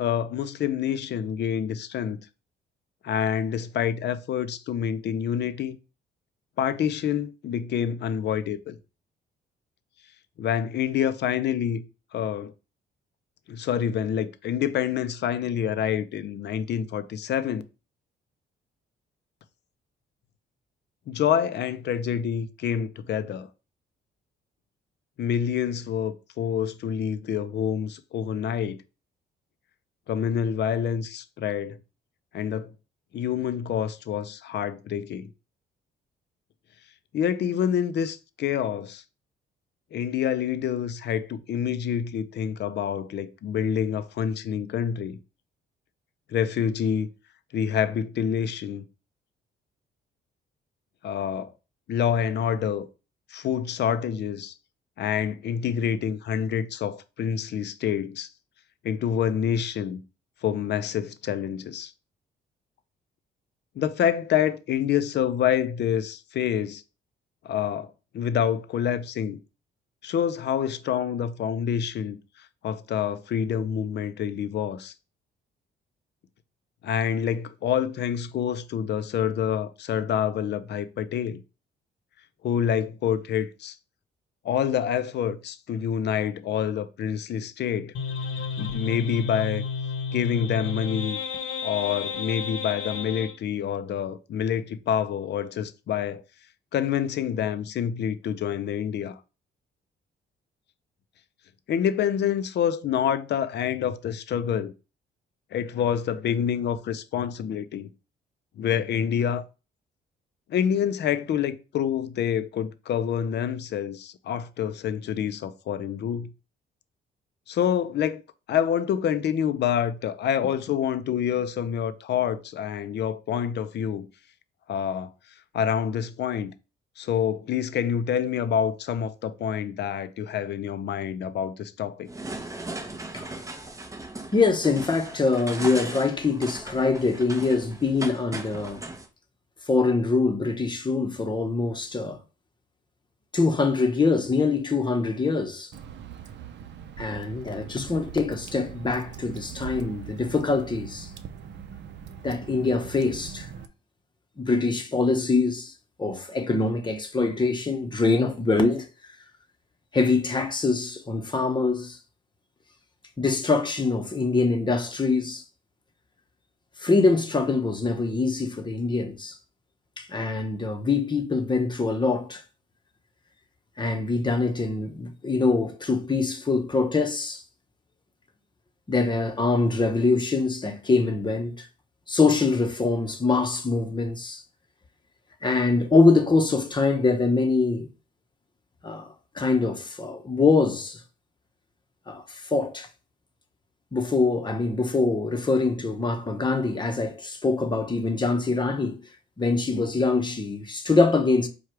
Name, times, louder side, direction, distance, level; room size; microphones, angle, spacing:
voice 1, 0.0-2.3 3.0-5.8 6.6-8.8 10.4-11.8 12.1-12.5 13.5-17.6 21.1-23.5 25.2-28.8 30.1-31.8 32.3-32.7 33.1-35.3 37.1-39.0 39.9-45.2 46.3-47.1 47.5-48.8 51.0-51.5 51.9-52.9 53.3-54.5 55.0-58.3 58.8-60.0 60.4-61.9 63.8-66.8 67.4-67.9 68.1-69.4 70.0-72.2 72.6-74.9 76.8-81.4 82.4-83.7 84.4-87.9 88.6-89.6 90.1-91.2 91.6-96.2 96.7-99.2 101.7-104.7 105.5-107.9 108.6-109.4 110.5-116.3 117.5-118.2 118.5-124.1 124.7-125.1 125.5-126.5 127.0-132.1, left 8 dB, 60° left, 0.5 m, -27 dB
sound 1, 87.9-93.4, left 5 dB, 75° left, 1.0 m, -32 dB
sound 2, 132.1-139.1, right 2 dB, 15° right, 0.8 m, -38 dB
voice 2, 134.3-138.8 139.7-142.2 143.3-145.7 147.0-151.1 152.2-153.5 154.4-155.7 156.0-158.9 159.9-162.0 163.2-165.4 166.8-169.4 170.0-172.4 173.8-177.4 178.9-181.7 182.1-184.4 185.4-187.9 188.8-189.1 189.3-191.0 192.1-192.9 193.9-199.0 199.4-201.5, left 3 dB, 25° left, 0.9 m, -24 dB
Water / Drip, 145.7-153.7, right 8 dB, 60° right, 0.6 m, -42 dB
4.7 x 2.3 x 4.5 m
cardioid pair, 90°, 20 cm